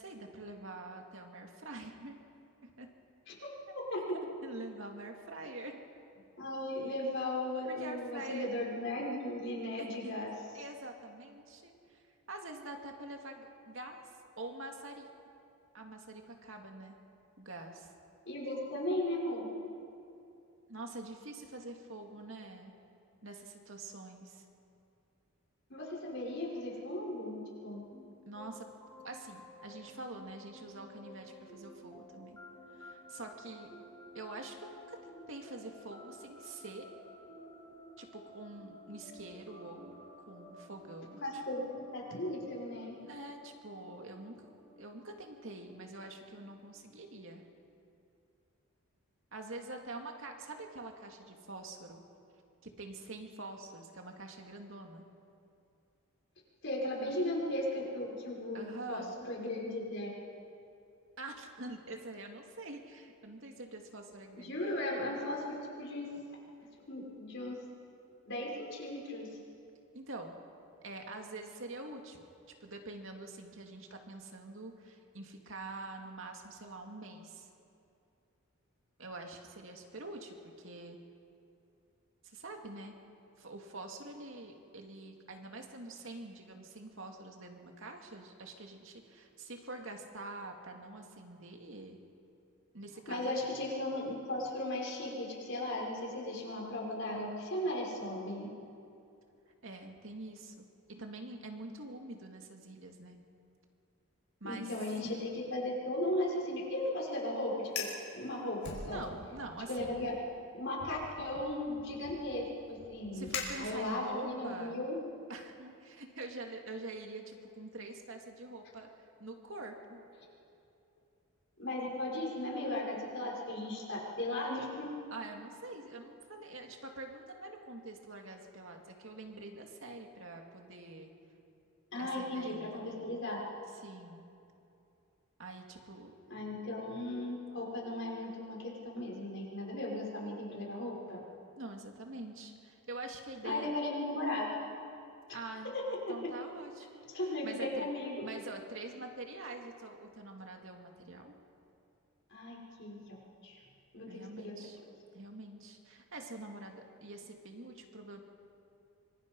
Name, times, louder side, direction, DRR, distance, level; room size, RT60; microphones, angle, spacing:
voice 1, 0.0-2.2 2.6-2.9 4.1-5.8 7.7-8.5 9.8-10.2 10.5-14.0 14.4-15.1 15.7-17.0 17.4-17.9 20.7-22.7 23.2-24.4 28.3-28.7 29.0-32.4 32.7-33.7 34.1-35.0 35.3-36.9 38.0-41.4 43.0-44.5 44.8-47.4 49.3-52.0 52.6-55.1 58.5-59.1 61.2-64.8 69.9-70.3 70.8-72.3 72.6-77.5 79.0-81.0 82.2-82.9 83.4-92.0 92.7-93.5 99.6-103.2 104.4-104.7 108.8-110.0 113.1-114.8 115.3-118.9 119.2-120.0 125.1-131.1 131.9-133.1 133.8-134.2 135.4-136.1 141.6-143.7 145.3-145.7 146.1-147.0 147.4-147.9 148.2-151.3 154.1-154.8 155.1-158.2, right 2 dB, 65° right, 2 dB, 2.5 m, -46 dB
voice 2, 6.4-10.3 18.3-19.5 25.7-27.8 41.2-43.0 56.6-60.1 64.4-66.1 66.9-67.6 68.3-69.4 93.1-98.5 104.4-107.8 108.1-109.1 109.7-110.1 110.5-113.3 113.6-115.0 121.6-124.8 131.9-133.4 136.3-141.2 143.4-144.5 145.3-145.4 147.1-148.2 152.3-153.2 153.4-153.6 153.9-154.7, left 1 dB, 55° left, -3 dB, 6.0 m, -36 dB
sound 1, 27.9-47.4, left 1 dB, 15° left, 7.0 m, -54 dB
Fire, 107.6-108.0 108.6-109.4 109.8-110.1 110.8-114.1, left 5 dB, 90° left, 5.3 m, -43 dB
26.0 x 25.5 x 5.6 m, 2.6 s
head